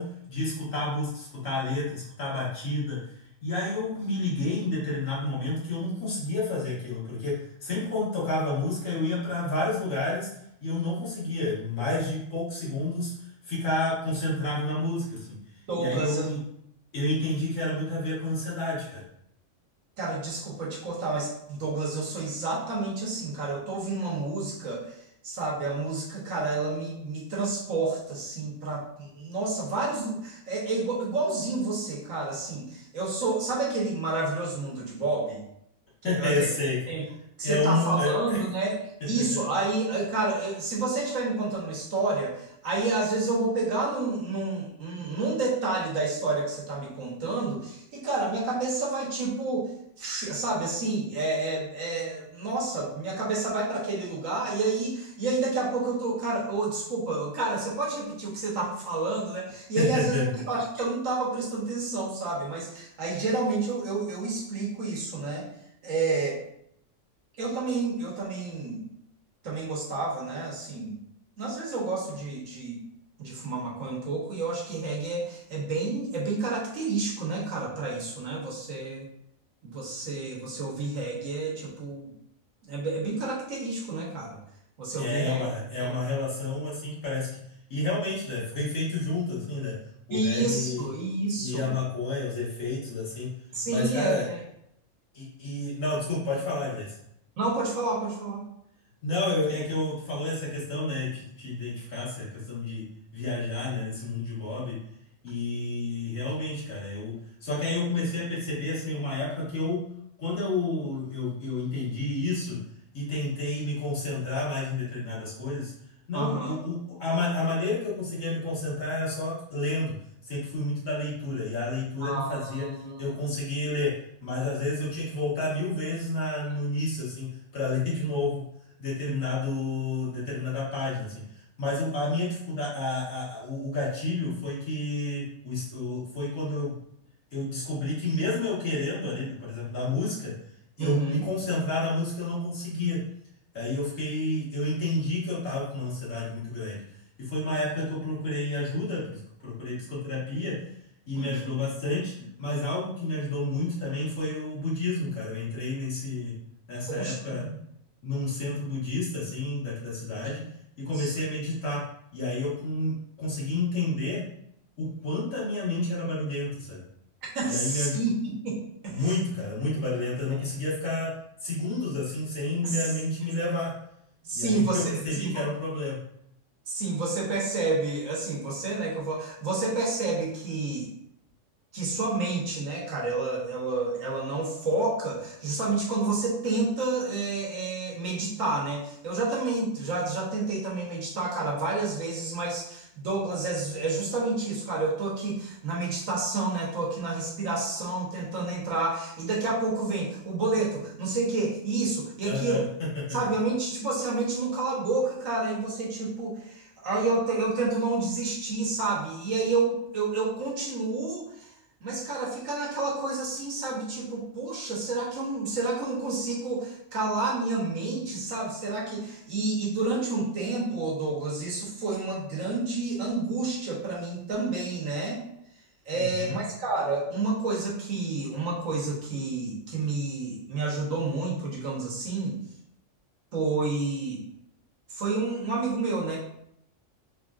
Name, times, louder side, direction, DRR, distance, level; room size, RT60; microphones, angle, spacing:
voice 1, 0.0-10.3 10.6-13.1 13.4-16.4 16.9-19.0 36.0-36.8 37.4-38.4 39.2-39.3 59.8-60.3 85.0-87.4 87.7-89.7 90.1-90.9 91.4-93.3 93.7-94.3 95.1-97.0 99.0-102.8 103.1-104.8 105.2-107.1 107.4-109.8 110.2-112.6 112.9-115.7 116.1-116.7 117.0-119.9 120.2-122.7 123.0-123.9 124.2-128.5 128.8-136.7 137.3-140.3 140.8-143.0 143.5-150.6 151.1-152.1 152.4-156.3 156.7-157.4 158.0-160.4 160.8-161.8 162.1-164.2 164.8-166.8 167.4-168.0 168.9-171.1 171.4-173.7 174.3-176.0 202.2-203.2 225.9-226.4, left 2 dB, 75° left, -7 dB, 1.8 m, -30 dB
voice 2, 15.7-16.3 20.0-35.4 36.0-36.5 36.9-37.0 37.4-38.8 39.1-49.7 50.0-60.2 60.5-65.4 65.8-66.4 67.4-68.8 69.4-71.0 71.4-72.8 73.2-79.0 79.6-82.1 82.7-84.4 84.8-85.4 85.8-85.9 90.1-91.7 93.5-94.4 97.4-98.5 116.1-116.5 122.0-123.0 123.2-123.3 129.0-129.2 140.8-141.3 151.2-151.5 156.9-157.6 160.9-161.1 167.3-169.1 172.6-172.9 174.2-175.4 176.7-180.9 181.7-202.6 203.1-211.5 211.8-225.2 225.9-232.4 233.3-234.2 234.9-236.2, right 3 dB, 80° right, -4 dB, 1.4 m, -29 dB
3.7 x 3.3 x 2.4 m, 0.74 s
omnidirectional pair, 1.4 m